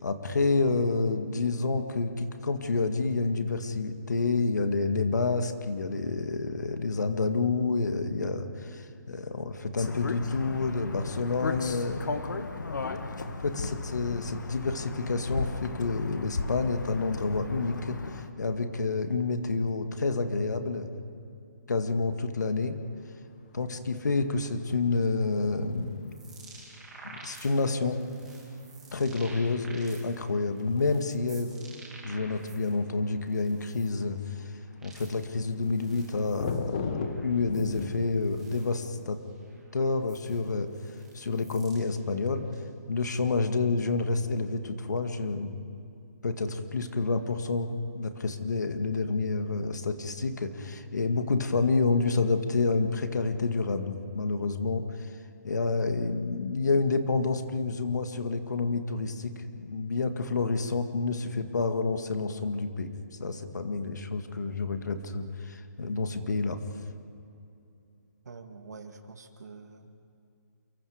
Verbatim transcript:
Après, euh, disons que, que- comme tu as dit, il y a une diversité, il y a les, les Basques, il y a les, les Andalous, il y a, il y a, euh, on fait un peu de tout, de Barcelone. Concrete. Ouais. En fait, cette, cette diversification fait que l'Espagne est un endroit unique et avec euh, une météo très agréable quasiment toute l'année. Donc, ce qui fait que c'est une, euh, c'est une nation très glorieuse et incroyable. Même si euh, je note bien entendu qu'il y a une crise, en fait la crise de deux mille huit a eu des effets euh, dévastateurs sur, euh, sur l'économie espagnole. Le chômage des jeunes reste élevé toutefois, je- peut-être plus que vingt pour cent d'après les, les dernières euh, statistiques, et beaucoup de familles ont dû s'adapter à une précarité durable, malheureusement. Et, euh, il y a une dépendance plus ou moins sur l'économie touristique, bien que florissante, ne suffit pas à relancer l'ensemble du pays. Ça, c'est parmi les choses que je regrette euh, dans ce pays-là. Euh, ouais, je pense que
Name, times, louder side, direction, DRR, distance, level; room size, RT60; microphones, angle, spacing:
voice 1, 0.0-12.1 13.4-20.9 21.7-22.8 23.5-26.2 27.0-28.0 28.9-31.5 32.0-34.5 34.8-39.2 39.7-40.7 41.1-42.5 42.9-45.6 46.2-54.9 55.4-62.9 63.2-66.6, left 3 dB, 70° left, 7 dB, 1.9 m, -29 dB
pig head slides wet, 9.8-18.3, left 3 dB, 85° left, 1.8 m, -35 dB
sound 1, 21.7-39.6, left 5 dB, 25° left, 1.1 m, -41 dB
sound 2, 25.2-32.7 33.1-42.6, right 3 dB, 5° right, 2.4 m, -52 dB
voice 2, 68.2-70.0, right 4 dB, 65° right, 6 dB, 2.3 m, -46 dB
28.0 x 24.0 x 5.1 m, 2.7 s
hypercardioid pair, 180°, 10 cm